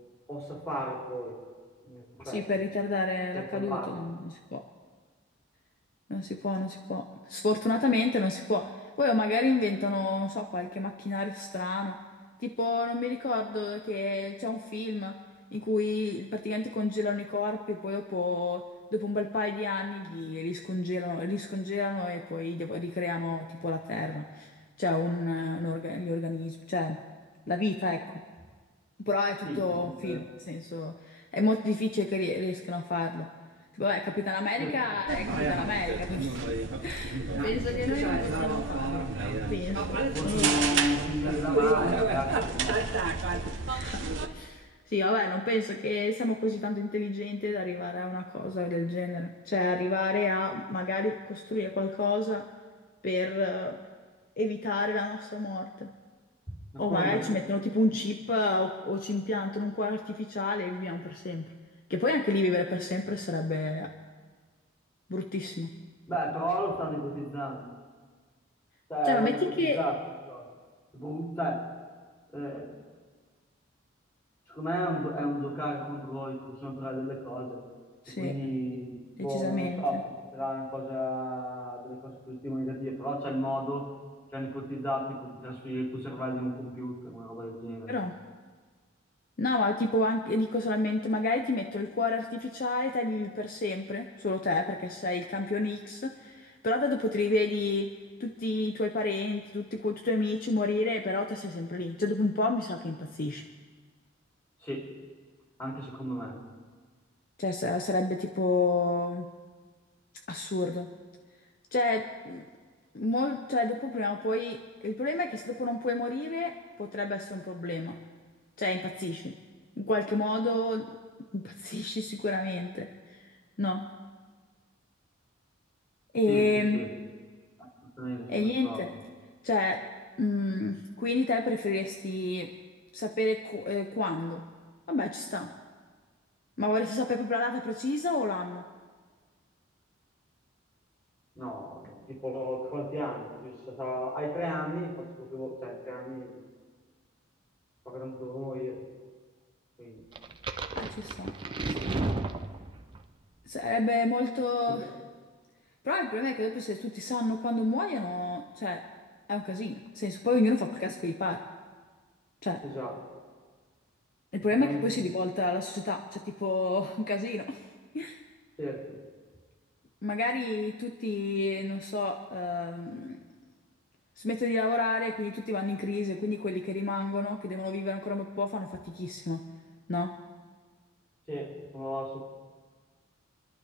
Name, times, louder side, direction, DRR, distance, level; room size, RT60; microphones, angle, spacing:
voice 1, 0.3-1.4 1.8-2.5 3.3-3.9 29.4-30.2 34.6-34.8 40.0-42.9 56.5-57.2 66.1-67.7 68.9-69.9 70.3-70.4 70.9-71.7 72.3-72.8 74.5-77.6 78.1-83.9 84.3-87.9 104.6-104.9 105.6-106.4 126.3-126.9 127.8-128.9 141.3-146.4 147.8-148.8 149.8-150.0 154.7-154.8 162.6-163.1 164.6-165.1 168.6-169.0 181.3-182.3, equal, 15° left, -4 dB, 3.3 m, -34 dB
voice 2, 2.3-4.6 6.1-12.0 12.4-15.2 15.5-18.6 18.9-27.0 27.5-28.0 29.0-33.3 33.7-39.1 39.5-40.6 43.7-52.5 53.0-53.8 54.4-55.9 56.8-61.5 61.9-63.9 65.1-65.7 69.1-69.8 78.0-78.3 79.2-80.0 87.9-88.1 89.4-97.9 98.2-103.4 107.4-109.3 110.3-110.9 111.7-112.4 112.9-118.0 118.6-119.4 119.8-120.9 121.3-122.9 123.2-123.9 126.1-126.8 128.3-128.9 129.4-129.8 130.2-132.5 132.9-134.4 134.9-135.5 136.6-138.7 150.8-151.3 151.7-152.0 153.5-154.9 155.8-158.8 159.3-161.4 162.4-162.6 164.3-167.6 167.9-168.2 170.0-173.2 174.2-179.5 179.9-180.1, left 2 dB, 45° left, 5 dB, 0.6 m, -30 dB
sound 1, 35.1-44.3, right 3 dB, 70° right, 0.9 m, -30 dB
sound 2, 150.2-153.0, right 2 dB, 25° right, 0.5 m, -33 dB
28.5 x 11.0 x 3.5 m, 1.5 s
head